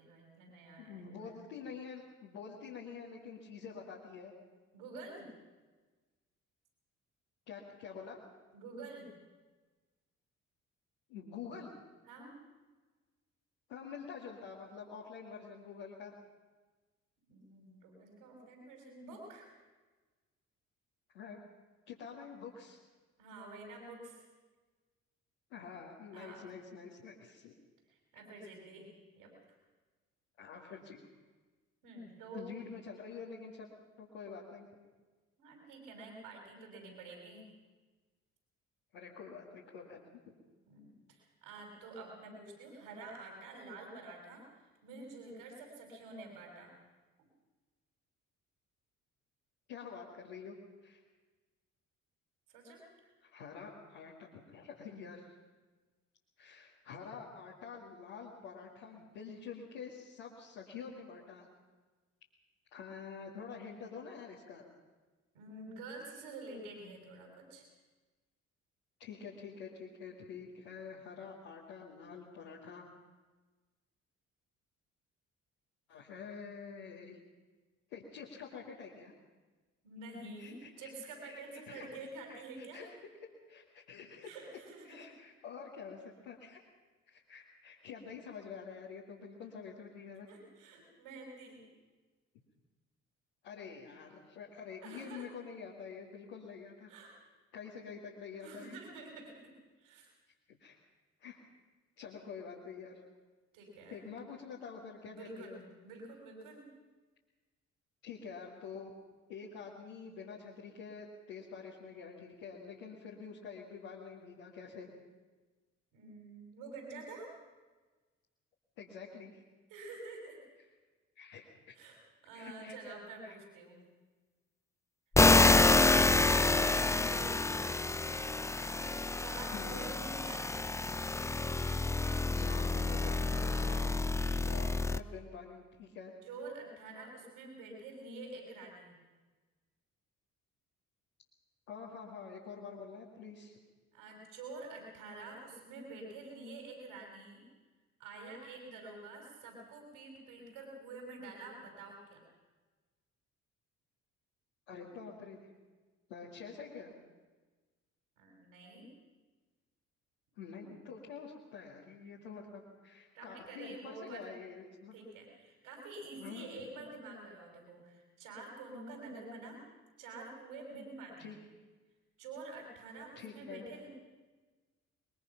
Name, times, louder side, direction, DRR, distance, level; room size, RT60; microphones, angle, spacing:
voice 1, 0.0-1.3 4.7-5.3 8.5-9.1 12.1-12.3 17.3-19.5 23.2-24.2 26.1-26.4 27.9-29.3 31.8-32.5 35.4-37.4 40.7-46.7 52.5-53.1 65.3-67.7 79.8-82.9 84.2-85.1 90.3-91.6 94.8-95.3 96.9-97.1 98.4-99.5 99.8-100.1 103.5-104.1 105.0-106.6 115.9-117.3 119.7-120.6 121.7-123.8 125.5-127.7 129.2-130.7 136.2-139.0 143.9-147.4 148.0-152.2 158.2-158.9 163.1-164.3 164.9-169.6 170.0-171.3 172.2-173.9, right 3 dB, 70° right, 1 dB, 6.2 m, -48 dB
voice 2, 0.8-4.3 7.5-8.2 11.1-11.8 13.7-16.1 21.1-21.4 21.9-22.8 25.5-27.5 28.3-28.5 30.4-31.0 32.3-33.7 34.0-34.7 38.9-40.0 40.2-40.3 49.7-50.6 50.8-51.0 53.2-55.3 56.4-61.5 62.7-64.6 69.0-72.9 75.9-77.2 77.9-79.1 80.4-80.9 81.3-81.4 81.7-81.9 82.3-82.9 83.2-84.3 84.9-86.6 87.1-90.3 93.4-96.9 97.5-98.8 100.5-100.8 101.2-101.4 102.0-103.0 103.9-105.6 108.0-108.9 109.3-114.9 118.8-119.4 121.2-121.8 122.3-122.7 123.2-123.4 129.5-129.8 132.3-133.9 134.2-136.1 141.7-143.6 154.7-155.4 156.1-156.9 160.4-164.9 166.2-166.7 171.2-171.4 173.2-173.7, left 6 dB, 70° left, -4 dB, 2.4 m, -47 dB
sound 1, 125.2-135.0, left 3 dB, 10° left, 0.5 m, -28 dB
22.0 x 22.0 x 5.9 m, 1.3 s
figure-of-eight pair, 45°, 38 cm